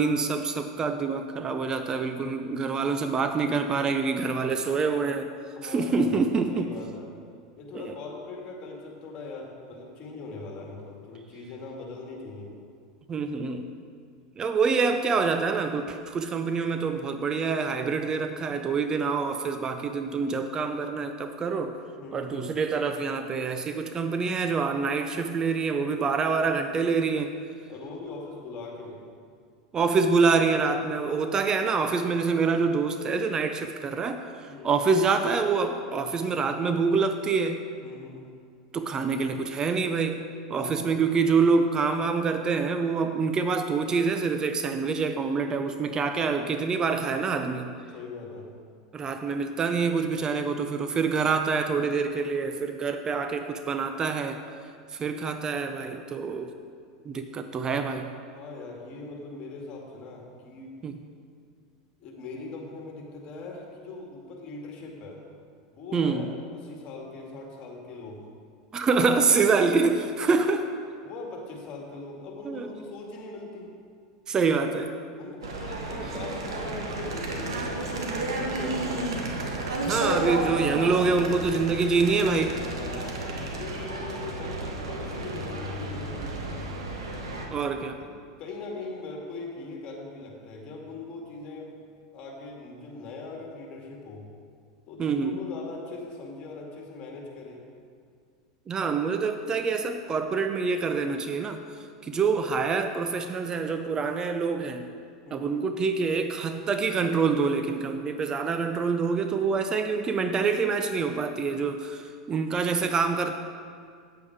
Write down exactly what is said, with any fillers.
इन सब सबका दिमाग खराब हो जाता है, बिल्कुल घर वालों से बात नहीं कर पा रहे क्योंकि घर वाले सोए हुए हैं। हम्म हम्म। अब वही है, अब क्या हो जाता है ना, कुछ कुछ कंपनियों में तो बहुत बढ़िया है, हाइब्रिड दे रखा है, दो ही दिन आओ ऑफिस, बाकी दिन तुम जब काम करना है तब करो। और दूसरी तरफ यहाँ पे ऐसी कुछ कंपनी है जो नाइट शिफ्ट ले रही है, वो भी बारह बारह घंटे ले रही है। और वो भी ऑफिस बुला के। ऑफिस बुला रही है रात में। होता क्या है ना, ऑफिस में जैसे मेरा जो दोस्त है जो नाइट शिफ्ट कर रहा है, ऑफिस जाता है, वो ऑफिस में रात में भूख लगती है तो खाने के लिए कुछ है नहीं भाई ऑफिस में, क्योंकि जो लोग काम वाम करते हैं वो अब उनके पास दो चीज़ है सिर्फ, एक सैंडविच है, एक ऑमलेट है, उसमें क्या क्या कितनी बार खाए ना आदमी, रात में मिलता नहीं है कुछ बेचारे को। तो फिर वो फिर घर आता है थोड़ी देर के लिए, फिर घर पे आके कुछ बनाता है, फिर खाता है भाई, तो दिक्कत तो है भाई। हाँ यार, ये मतलब मेरे हिसाब से ना कि हम्म एक मेरी कंपनी में दिक्कत है कि जो ऊपर लीडरशिप है वो है हम्म। अस्सी साल के साठ साल के लोग, अस्सी साल के। वो है पच्चीस साल के लोग। अब उनको उनकी सोच ही नहीं मिलती। सही बात है। उनको पता है कि साठ साल के लोग को जिंदगी जीनी है, हाँ, अभी जो यंग लोग हैं उनको तो जिंदगी जीनी है भाई। और क्या। कहीं ना कहीं मेरे को एक ये कारण भी लगता है कि अब उनको चीज़ें आगे जो नया अगर लीडरशिप हो तो हम्म चीज़ों को हम्म। ज़्यादा अच्छे से समझे और अच्छे से मैनेज करे। हाँ, मुझे तो लगता है कि ऐसा कॉर्पोरेट में ये कर देना चाहिए ना कि जो हायर प्रोफेशनल्स हैं, जो पुराने लोग हैं, अब उनको ठीक है एक हद तक ही कंट्रोल दो, लेकिन कंपनी पे ज़्यादा कंट्रोल दोगे तो वो ऐसा है कि उनकी मेंटालिटी मैच नहीं हो पाती है, जो उनका जैसे काम कर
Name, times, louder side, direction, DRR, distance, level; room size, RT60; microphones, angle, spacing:
voice 1, 0.0-5.3 5.6-6.8 7.7-7.9 13.1-13.6 14.4-21.8 22.1-27.4 29.7-37.6 38.7-47.8 48.9-54.4 54.9-56.5 57.0-58.1 60.8-61.0 65.9-66.3 68.7-70.6 72.4-72.7 74.3-74.9 79.8-82.6 87.5-88.0 95.0-95.5 98.7-104.9 105.3-113.3, right 4 dB, 30° right, 7 dB, 0.6 m, -26 dB
voice 2, 5.5-6.2 6.5-7.1 7.6-12.5 22.0-22.5 27.7-29.0 34.5-34.8 37.8-38.3 40.5-40.9 47.9-48.5 58.3-60.8 62.0-65.2 65.7-68.2 69.3-70.4 71.0-73.7 75.2-79.2 82.7-86.7 88.0-88.1 88.4-91.7 92.1-94.3 94.9-97.6 105.2-105.7, left 3 dB, 45° left, 0 dB, 2.2 m, -41 dB
sound 1, 75.4-87.5, right 2 dB, 80° right, 1.5 m, -32 dB
9.0 x 8.5 x 4.9 m, 2.2 s
hypercardioid pair, 95°, 3 cm